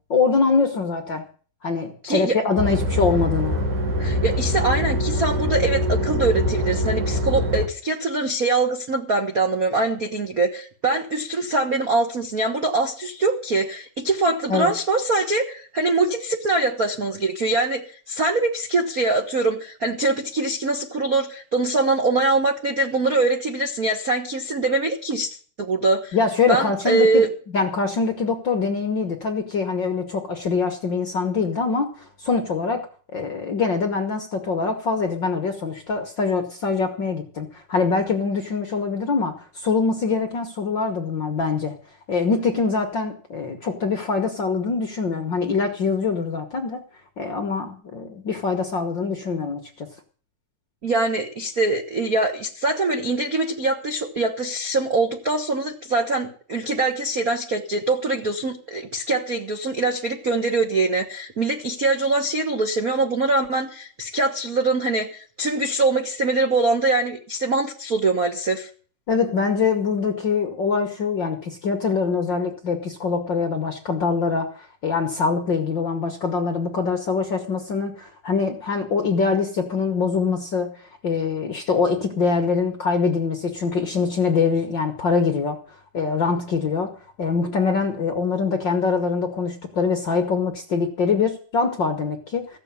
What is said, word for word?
Oradan anlıyorsun zaten. Hani Ki ya terapi adına hiçbir şey olmadığını. Ya işte aynen ki sen burada evet akıl da öğretebilirsin. Hani psikolog, e, psikiyatrların şey algısını ben bir de anlamıyorum. Aynı dediğin gibi. Ben üstüm sen benim altımsın. Yani burada ast üst yok ki. İki farklı Evet. branş var sadece hani multidisipliner yaklaşmanız gerekiyor. Yani sen de bir psikiyatriye atıyorum. Hani terapötik ilişki nasıl kurulur? Danışandan onay almak nedir? Bunları öğretebilirsin. Yani sen kimsin dememeli ki işte burada. Ya şöyle Ben e, karşımdaki yani karşımdaki doktor deneyimliydi. Tabii ki hani öyle çok aşırı yaşlı bir insan değildi ama sonuç olarak e, gene de benden statü olarak fazlaydı. Ben oraya sonuçta staj, staj yapmaya gittim. Hani belki bunu düşünmüş olabilir ama sorulması gereken sorular da bunlar bence. E, nitekim zaten e, çok da bir fayda sağladığını düşünmüyorum. Hani ilaç yazıyordur zaten de E, ama e, bir fayda sağladığını düşünmüyorum açıkçası. Yani işte e, ya işte zaten böyle indirgemeci bir yaklaş, yaklaşım olduktan sonra da zaten ülkede herkes şeyden şikayetçi. Doktora gidiyorsun, e, psikiyatriye gidiyorsun, ilaç verip gönderiyor diyene. Millet ihtiyacı olan şeye de ulaşamıyor ama buna rağmen psikiyatrların hani tüm güçlü olmak istemeleri bu alanda yani işte mantıksız oluyor maalesef. Evet bence buradaki olay şu yani psikiyatrların özellikle psikologlara ya da başka dallara e, yani sağlıkla ilgili olan başka dallara bu kadar savaş açmasının hani hem o idealist yapının bozulması e, işte o etik değerlerin kaybedilmesi çünkü işin içine devir yani para giriyor e, rant giriyor. E, muhtemelen e, onların da kendi aralarında konuştukları ve sahip olmak istedikleri bir rant var demek ki.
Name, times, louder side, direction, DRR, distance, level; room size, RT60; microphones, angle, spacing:
voice 1, 0.1-1.2 1.6-3.5 14.5-14.7 26.1-27.3 27.5-32.8 33.1-41.8 42.1-46.8 47.2-49.9 69.1-80.7 81.0-85.6 85.9-86.9 87.2-92.6, left 4 dB, 55° left, 5 dB, 1.3 m, -23 dB
voice 2, 2.0-2.4 4.0-26.2 26.5-27.3 50.8-68.7, right 3 dB, 90° right, 4 dB, 0.7 m, -23 dB
sound 1, 2.6-7.7, equal, 70° right, 3.1 m, -23 dB
15.5 x 6.9 x 9.6 m, 0.43 s
omnidirectional pair, 4.0 m